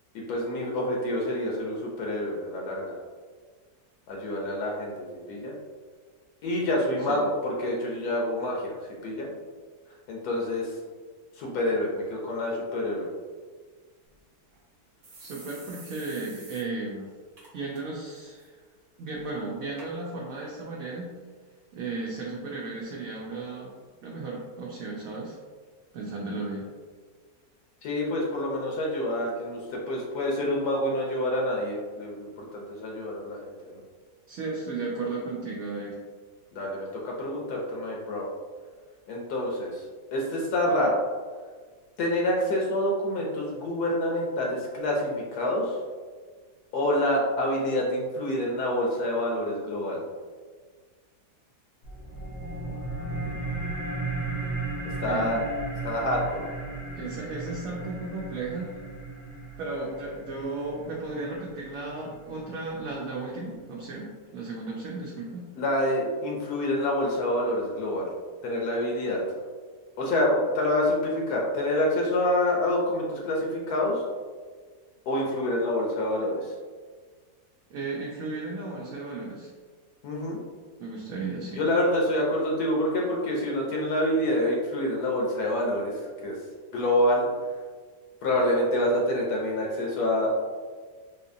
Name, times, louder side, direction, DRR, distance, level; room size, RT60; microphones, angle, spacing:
voice 1, 0.1-2.9 4.1-5.5 6.4-9.3 10.1-10.7 11.4-13.1 27.8-33.8 36.5-38.3 39.1-39.8 40.1-41.0 42.0-45.7 46.7-50.0 55.0-55.4 55.8-56.4 65.5-68.1 68.4-69.2 70.0-74.0 75.1-76.5 80.0-80.4 81.6-86.4 86.7-87.3 88.2-90.3, left 1 dB, 75° left, -2 dB, 1.2 m, -27 dB
sound 1, 14.1-14.2 14.5-14.6 15.0-16.6 17.0-17.1 17.4-17.8 18.1-18.5 19.1-19.2 19.8-19.9 20.6-20.7, right 3 dB, 40° right, 0.8 m, -48 dB
voice 2, 15.2-17.1 17.5-18.5 19.0-21.1 21.7-23.7 24.0-25.4 25.9-26.7 34.3-36.0 55.1-55.4 57.0-58.8 59.6-65.5 77.7-79.5 80.8-81.7, right 3 dB, 70° right, -3 dB, 0.9 m, -35 dB
sound 2, 51.8-62.8, right 2 dB, 90° left, 1.4 m, -35 dB
4.1 x 2.8 x 2.6 m, 1.5 s
omnidirectional pair, 1.7 m